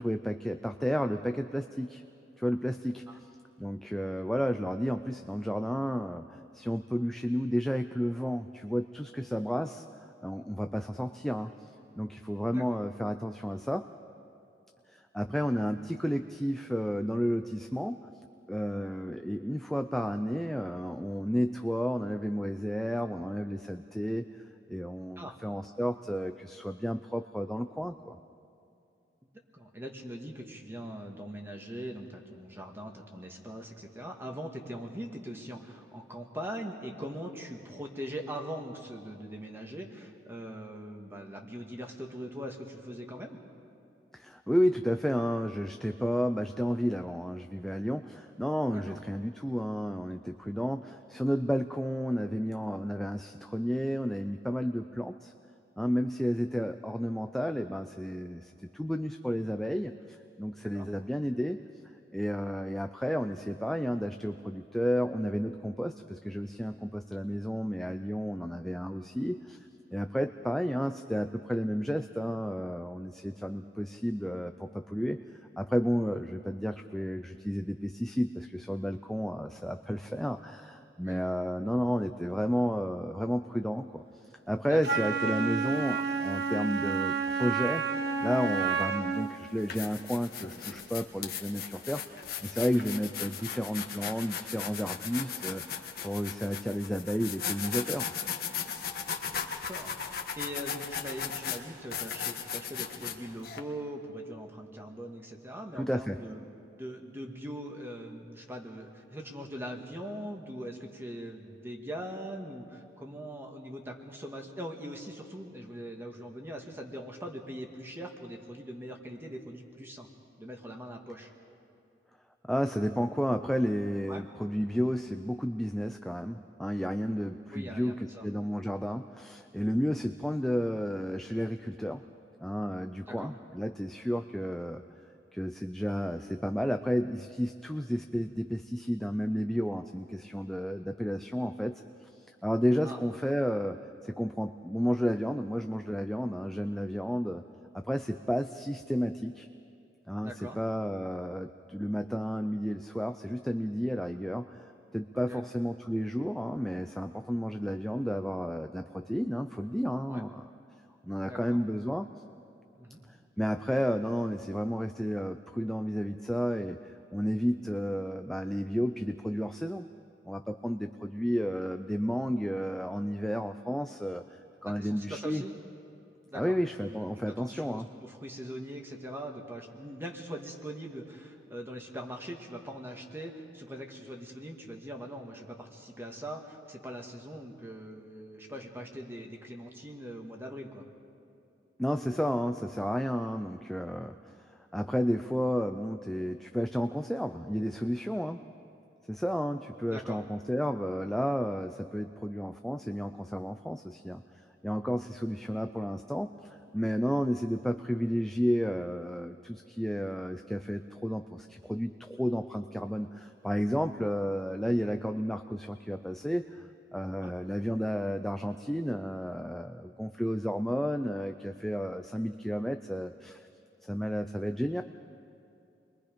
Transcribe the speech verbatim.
pouvez paquet par terre le paquet de plastique, tu vois, le plastique. Donc euh, voilà, je leur dis, en plus c'est dans le jardin, euh, si on pollue chez nous, déjà avec le vent, tu vois tout ce que ça brasse, on, on va pas s'en sortir, hein. Donc il faut vraiment euh, faire attention à ça. Après, on a un petit collectif euh, dans le lotissement, euh, et une fois par année, euh, on nettoie, on enlève les mauvaises herbes, on enlève les saletés, et on Ah, fait en sorte euh, que ce soit bien propre dans le coin, quoi. d'accord. Et là, tu me dis que tu viens, heu, d'emménager, donc tu as ton jardin, tu as ton espace et cetera. Avant, tu étais en ville, tu étais aussi en en campagne et comment tu protégeais avant donc ce de de déménager, heu, bah, la biodiversité autour de toi, est-ce que tu le faisais quand même? Oui, oui, tout à fait, hein. Je j'étais pas bah, j'étais en ville avant, hein, je vivais à Lyon. Non, non, jette D'accord. rien du tout, hein, on était prudents. Sur notre balcon, on avait mis en on avait un citronnier, on avait mis pas mal de plantes, hein, même si elles étaient ornementales et ben, c'est c'était tout bonus pour les abeilles, donc ça D'accord. les a bien aidées et heu et après on essayait pareil, hein, d'acheter aux producteurs. On avait notre compost parce que j'ai aussi un compost à la maison, mais à Lyon, on en avait un aussi. Et après, pareil, hein, c'était à peu près les mêmes gestes, hein, heu, on essayait de faire notre possible, heu, pour pas polluer. Après bon, heu, je vais pas te dire que je pouvais que j'utilisais des pesticides parce que sur le balcon, heu, ça va pas le faire. Mais, heu, non, non, on était vraiment, heu, vraiment prudents, quoi. Après, c'est D'accord. vrai que la maison, en termes de projet, là, on va donc je l'ai j'ai un coin que je touche pas pour laisser la nature faire. Mais c'est vrai que je vais mettre, heu, différentes plantes, différents arbustes, heu, pour que ça attire les abeilles et les pollinisateurs. D'accord et heu, donc tu m'avais tu m'as dit que tu achetais tu achetais des produits locaux pour réduire l'empreinte carbone et cetera, mais en Tout à termes fait. de de de bio, hem, je sais pas de est-ce que tu manges de la viande ou est-ce que tu es végane ou comment au niveau de ta consommation et au et aussi surtout et je voulais là où je voulais en venir, est-ce que ça te dérange pas de payer plus cher pour des produits de meilleure qualité, des produits plus sains? De mettre la main à la poche? Ah, ça dépend quoi. Après, les Ouais. produits bio, c'est beaucoup de business quand même, hein. Il y a rien de Oui, plus il y a il y a bio un que peu de ce qu'il ça. y a dans mon jardin et le mieux, c'est de prendre de chez l'agriculteur, hein, heu, du D'accord. coin. Là, tu es sûr que que c'est déjà c'est pas mal. Après, ils utilisent tous des spé des pesticides, hein, même les bio, hein. C'est une question de d'appellation, en fait. Alors déjà, ce Ah, qu'on fait, heu, c'est qu'on prend on mange de la viande. Moi, je mange de la viande, hein, j'aime la viande. Après, c'est pas systématique. Hein, c'est d'accord. pas, heu, t le matin, le midi et le soir, c'est juste à midi à la rigueur. Peut-être pas OK. forcément tous les jours, hein, mais c'est important de manger de la viande, d'avoir, heu, de la protéine, hein, faut le dire, Ouais, hein, on en a quand même d'accord. besoin. Mmh. Mais après, heu, non, non, on essaie vraiment de rester, heu, prudent vis-à-vis de ça et on évite, heu, bah, les bio puis les produits hors saison. On va pas prendre des produits, heu, des mangues, heu, en hiver en France, heu, quand Ah, elles tu es viennent du sensible à ça Chili. aussi? Ah oui, D'accord. oui, je fais atten on Tu fait fais attention, attention aux hein. aux fruits saisonniers et cetera, de pas ach bien que ce soit disponible, heu, dans les supermarchés, tu vas pas en acheter sous prétexte que ce soit disponible, tu vas dire: «Bah non, moi je vais pas participer à ça, c'est pas la saison donc heu, je sais pas, je vais pas acheter des des clémentines, heu, au mois d'avril, quoi». Non, c'est ça, hein, ça sert à rien, hein, donc heu, après des fois, heu, bon, tu tu peux acheter en conserve. Il y a des solutions, hein. C'est ça, hein, tu peux acheter en D'accord. conserve, heu, là, heu, ça peut être produit en France et mis en conserve en France aussi, hein. Il y a encore ces solutions-là pour l'instant, mais non, on essaie de pas privilégier, heu, tout ce qui est, heu, ce qui a fait trop d'emp ce qui produit trop d'empreinte carbone. Par exemple, heu, là, il y a l'accord du Mercosur qui va passer, Ouais. heu, la viande a d'Argentine, heu, gonflée aux hormones, heu, qui a fait, heu, cinq mille kilomètres, ça ça m'a ça va être génial.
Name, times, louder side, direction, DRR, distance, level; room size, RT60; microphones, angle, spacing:
voice 1, 0.0-2.0 2.4-3.1 3.6-11.5 12.0-13.8 14.9-18.0 18.5-24.2 24.7-28.2 44.1-55.3 55.8-61.6 62.1-69.6 69.9-75.2 75.6-84.0 84.5-87.8 88.2-92.0 92.4-95.6 96.0-98.1 105.7-106.2 122.4-132.0 132.4-134.8 135.3-143.8 144.0-147.4 147.7-149.5 150.1-160.4 161.0-162.1 163.4-169.8 170.2-175.4 176.3-177.9 191.8-194.1 194.4-198.4 199.1-204.2 204.6-223.5 223.9-224.8, equal, ahead, 6 dB, 0.4 m, -32 dB
voice 2, 29.5-43.4 48.7-49.0 60.7-60.9 81.0-81.2 84.7-85.0 92.7-92.8 99.7-100.1 100.4-106.4 106.8-120.1 120.4-121.3 124.1-124.2 127.5-128.3 133.1-133.4 142.8-143.0 150.2-150.6 155.1-155.4 160.1-160.2 161.2-161.7 162.8-163.0 174.7-175.5 176.3-176.6 176.8-190.9 199.9-200.2 217.2-217.3, equal, 15° right, 2 dB, 1.7 m, -41 dB
Wind instrument woodwind instrument, 84.8-89.3, right 5 dB, 60° right, 1.2 m, -30 dB
sound 1, 88.8-88.9 89.5-103.6, left 7 dB, 55° left, 1.5 m, -37 dB
29.5 x 22.5 x 5.2 m, 2.7 s
head